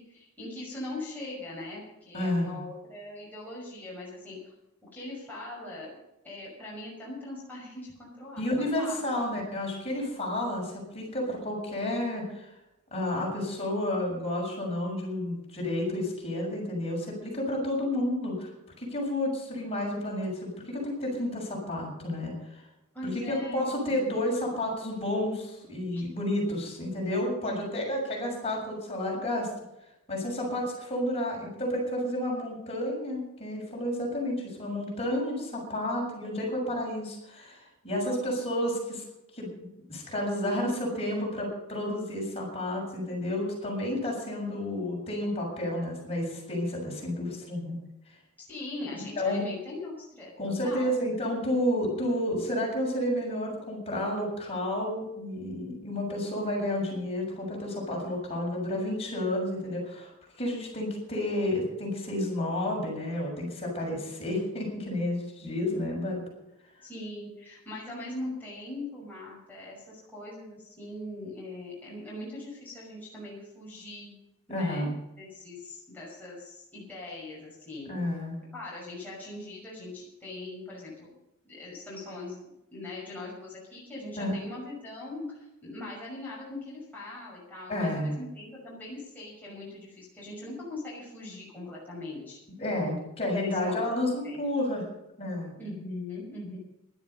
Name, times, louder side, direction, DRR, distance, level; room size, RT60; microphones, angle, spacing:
voice 1, 0.0-4.5 4.8-5.9 6.2-9.5 22.9-24.1 25.9-26.0 27.4-28.1 48.5-50.3 50.6-51.0 66.8-74.1 74.5-77.9 78.5-81.1 81.4-92.4 93.4-93.8 94.2-94.4 95.6-96.6, left 2 dB, 10° left, -6 dB, 5.8 m, -41 dB
voice 2, 2.1-2.6 8.4-12.5 12.9-18.5 18.8-22.6 23.0-29.5 30.1-39.0 39.3-47.8 49.1-49.4 50.4-60.1 60.4-66.2 74.5-74.9 77.8-78.4 84.2-84.4 87.7-88.1 92.6-94.8 95.2-95.5, left 1 dB, 30° left, -2 dB, 6.8 m, -31 dB
16.0 x 12.5 x 5.4 m, 0.90 s
head